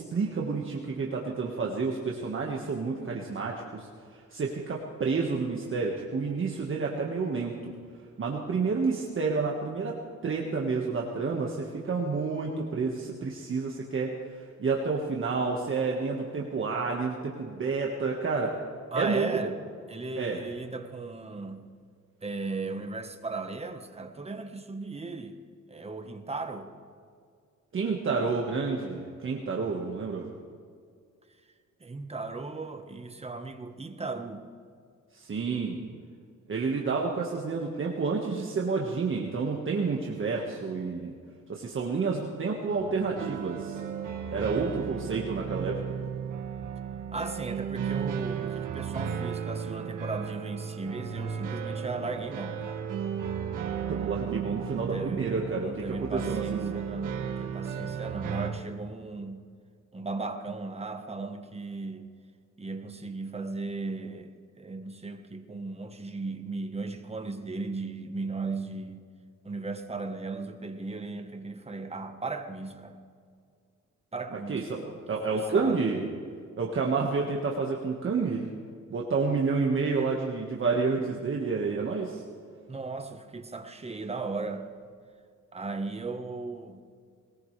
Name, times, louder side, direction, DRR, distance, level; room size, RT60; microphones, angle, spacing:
voice 1, 0.0-7.7 8.2-18.6 18.9-19.5 20.2-20.4 27.7-30.3 35.1-35.8 36.5-41.1 41.5-43.8 44.3-46.0 53.9-56.8 74.3-76.0 76.6-78.5 78.9-82.2, right 4 dB, 40° right, -1 dB, 1.6 m, -30 dB
voice 2, 18.9-19.6 19.9-21.7 22.2-25.4 25.7-26.7 31.8-34.5 44.3-44.8 47.1-52.8 54.6-55.3 55.6-59.4 59.9-62.1 62.6-64.3 64.6-69.1 69.4-73.0 74.1-74.7 75.3-75.9 82.7-84.7 85.5-86.8, right 3 dB, 20° right, 6 dB, 1.2 m, -36 dB
sound 1, 42.7-58.5, right 7 dB, 80° right, 1.8 m, -34 dB
21.0 x 19.5 x 3.3 m, 2.2 s
cardioid pair, 120°, 30 cm